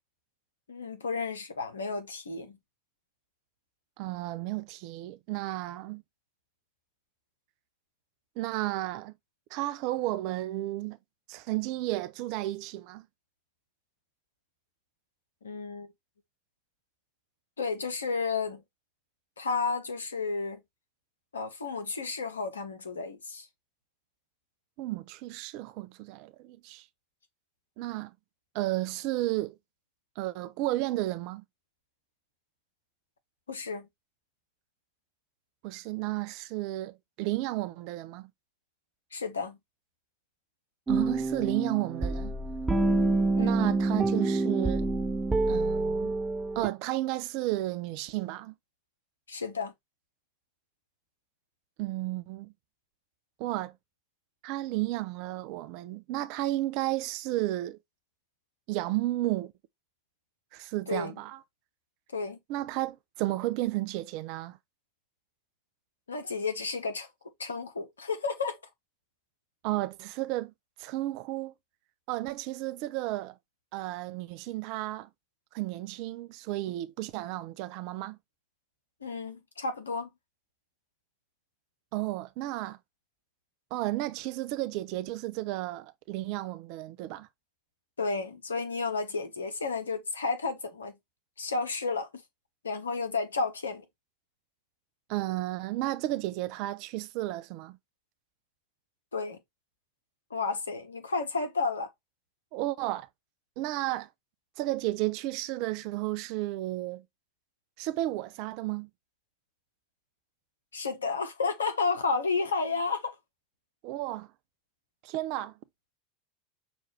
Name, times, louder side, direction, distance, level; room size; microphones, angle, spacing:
voice 1, 0.7-2.6 15.4-15.9 17.6-18.6 19.4-20.6 21.3-23.5 33.5-33.9 39.1-39.6 43.4-43.5 49.3-49.7 60.9-61.1 62.1-62.4 66.1-67.1 67.4-68.6 79.0-80.1 88.0-90.9 91.4-92.1 92.6-93.8 99.1-99.4 100.3-101.9 110.7-113.2, left 4 dB, 75° left, 1.0 m, -32 dB
voice 2, 4.0-6.0 8.4-9.1 9.5-11.0 11.3-13.1 24.8-26.8 27.8-28.1 28.5-29.6 30.2-31.4 35.6-38.3 40.9-42.4 43.4-44.9 45.5-46.1 46.6-48.5 51.8-52.5 53.4-53.7 54.4-57.8 58.7-59.5 60.5-61.4 62.5-64.6 69.6-70.5 70.8-71.5 72.1-73.3 73.7-75.1 75.5-78.2 81.9-82.8 83.7-87.3 95.1-97.8 102.5-103.1 103.6-104.1 104.6-107.0 107.8-108.9 113.8-114.3 115.0-115.5, right 17 dB, 50° right, 0.5 m, -33 dB
sound 1, 40.9-46.7, right 3 dB, 15° right, 0.8 m, -27 dB
6.0 x 2.5 x 3.2 m
figure-of-eight pair, 80°, 0 cm